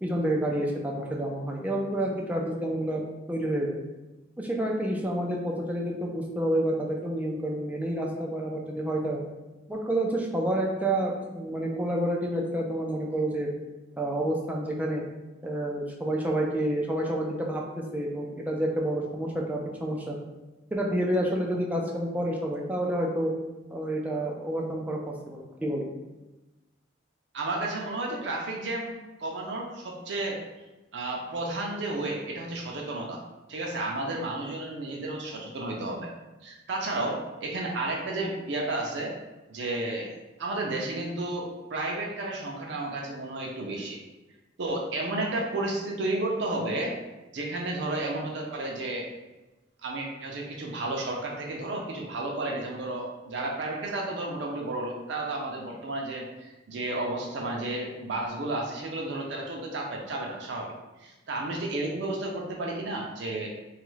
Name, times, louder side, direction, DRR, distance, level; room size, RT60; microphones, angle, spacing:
voice 1, 0.0-3.0 3.3-3.8 4.4-9.2 9.7-13.5 14.0-15.0 15.4-20.2 20.7-23.3 23.7-25.9, right 1 dB, 10° right, -1 dB, 0.4 m, -29 dB
voice 2, 27.3-30.4 30.9-33.2 33.5-36.1 36.4-39.1 39.5-40.1 40.4-44.0 44.6-47.0 47.3-49.1 49.8-60.7 61.0-63.5, right 2 dB, 70° right, -1 dB, 0.5 m, -32 dB
3.0 x 2.4 x 3.1 m, 1.1 s
head